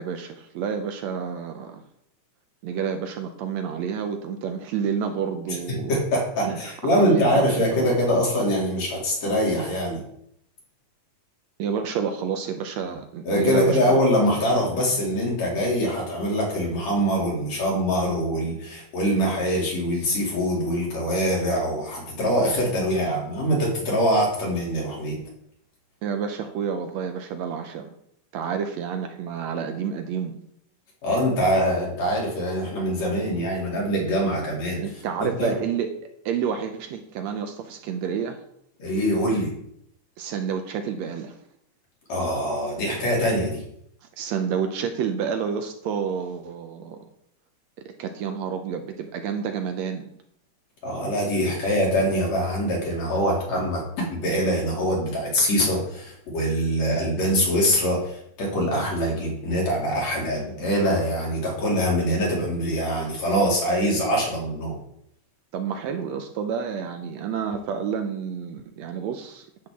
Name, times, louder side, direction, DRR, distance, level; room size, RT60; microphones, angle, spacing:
voice 1, 0.0-1.8 2.6-5.9 6.5-6.6 6.8-7.9 11.6-14.0 26.0-27.9 28.3-30.4 34.8-35.9 36.3-38.4 40.2-41.4 44.2-47.0 47.9-50.1 65.5-69.5, right 7 dB, 75° right, 7 dB, 1.8 m, -29 dB
voice 2, 5.9-10.0 13.2-25.2 31.0-34.9 35.2-35.5 38.8-39.6 42.1-43.6 50.8-53.8 54.1-64.8, equal, 65° left, -3 dB, 3.9 m, -23 dB
10.0 x 7.9 x 3.6 m, 0.72 s
omnidirectional pair, 3.5 m